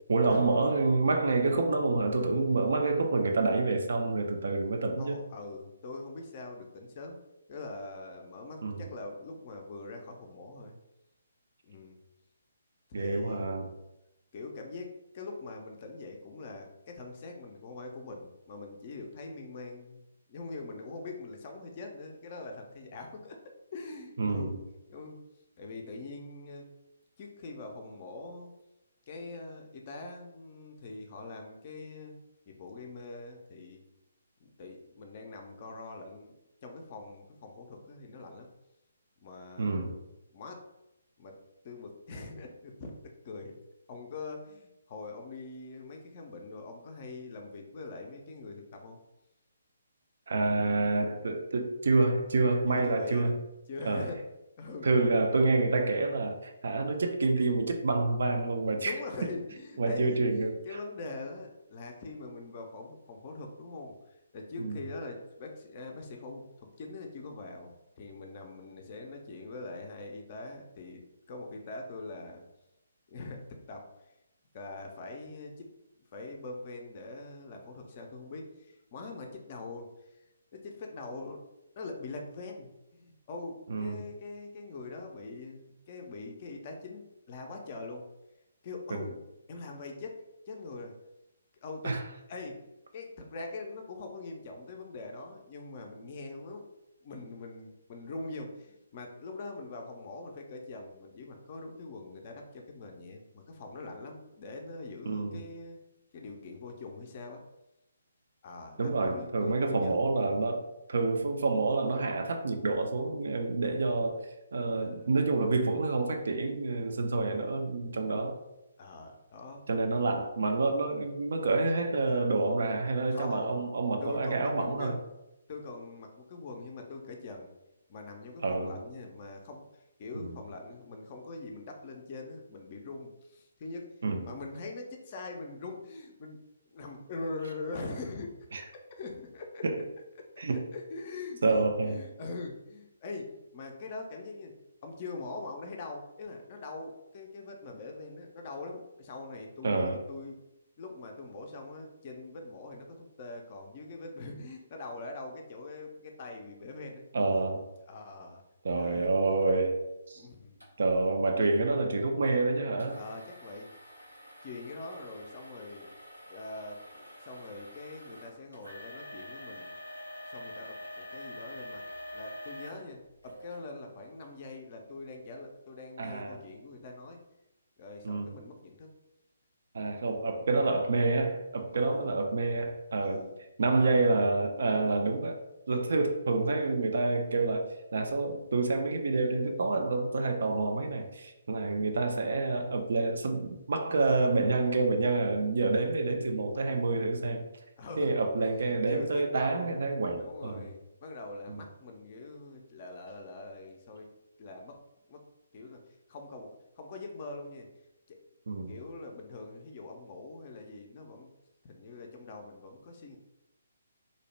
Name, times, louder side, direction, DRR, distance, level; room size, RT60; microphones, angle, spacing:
voice 1, 0.1-5.2 8.6-8.9 12.9-13.6 24.2-24.5 39.6-39.9 50.3-53.3 53.9-54.1 54.8-58.9 59.8-60.6 64.6-64.8 83.7-84.0 88.9-89.1 91.8-92.0 105.1-105.4 108.8-110.6 110.9-114.2 114.5-118.4 119.7-125.0 128.4-128.8 130.1-130.3 134.0-134.2 138.5-138.6 139.6-139.8 140.4-140.6 141.4-142.0 149.6-150.0 157.1-157.6 158.6-159.8 160.1-160.2 160.8-163.0 176.0-176.4 178.0-178.3 179.7-183.2 183.6-185.4 185.7-197.4 198.0-200.7 201.5-201.6 208.5-208.8, right 3 dB, 60° right, 4 dB, 0.4 m, -28 dB
voice 2, 5.0-7.2 7.5-10.8 11.6-12.0 12.9-13.6 14.3-23.4 23.7-24.6 24.9-25.3 25.6-26.7 27.2-28.5 29.1-32.2 32.5-33.9 34.4-38.5 39.2-39.8 40.3-40.6 41.2-43.6 43.9-49.0 52.7-53.4 53.7-54.2 54.6-54.9 58.8-72.4 73.1-74.1 74.5-75.7 76.1-81.4 81.8-88.1 88.6-89.2 89.5-91.0 91.6-92.0 92.3-96.6 97.0-105.8 106.1-107.4 108.4-110.1 114.7-115.1 118.8-119.7 123.1-123.6 124.0-125.0 125.5-127.5 127.9-133.9 134.2-138.3 138.7-139.7 140.2-144.6 144.8-150.4 150.8-157.0 157.9-158.4 158.8-159.2 160.1-160.6 163.0-163.7 164.4-165.9 166.3-169.7 170.3-171.8 172.1-177.2 177.8-178.9 181.8-182.1 183.0-183.4 197.8-199.8 200.2-204.1 204.4-204.8 205.1-205.3 205.5-207.7 208.1-208.2 208.7-211.3 211.6-213.2, left 3 dB, 35° left, 2 dB, 0.4 m, -43 dB
sound 1, 160.6-160.7 161.4-161.6 162.8-173.6 174.2-174.3 174.9-175.0, left 1 dB, 90° right, 0.7 m, -46 dB
2.6 x 2.1 x 3.1 m, 0.93 s
figure-of-eight pair, 135°, 0 cm